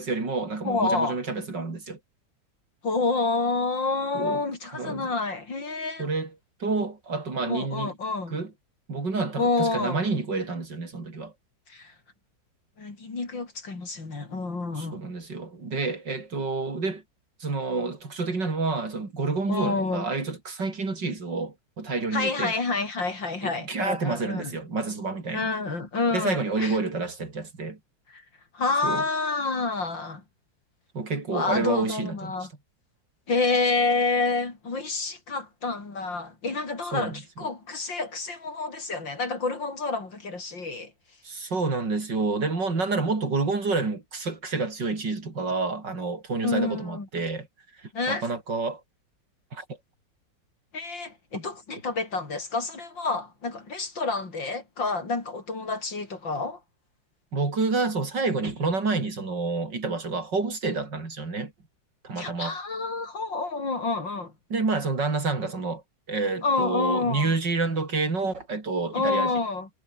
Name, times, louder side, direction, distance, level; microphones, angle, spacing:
voice 1, 0.0-2.0 4.1-4.4 4.7-5.1 6.0-6.3 6.6-7.9 8.3-8.5 8.9-11.3 14.8-17.0 17.4-22.6 23.4-25.5 26.1-27.8 28.8-29.0 30.9-32.5 36.9-37.2 41.2-47.5 47.8-48.8 49.5-49.6 57.3-61.5 62.0-62.6 64.5-65.8 66.1-69.3, right 3 dB, 70° right, 4.8 m, -29 dB
voice 2, 0.6-1.2 2.8-6.1 7.5-8.4 9.4-10.0 11.7-11.9 12.8-15.0 19.5-20.1 22.1-24.5 25.3-26.8 28.1-28.2 28.5-30.2 31.3-32.5 33.3-40.9 46.4-47.1 47.9-48.3 50.7-56.6 62.2-64.3 66.4-67.3 68.9-69.7, left 3 dB, 85° left, 5.3 m, -28 dB
omnidirectional pair, 2.0 m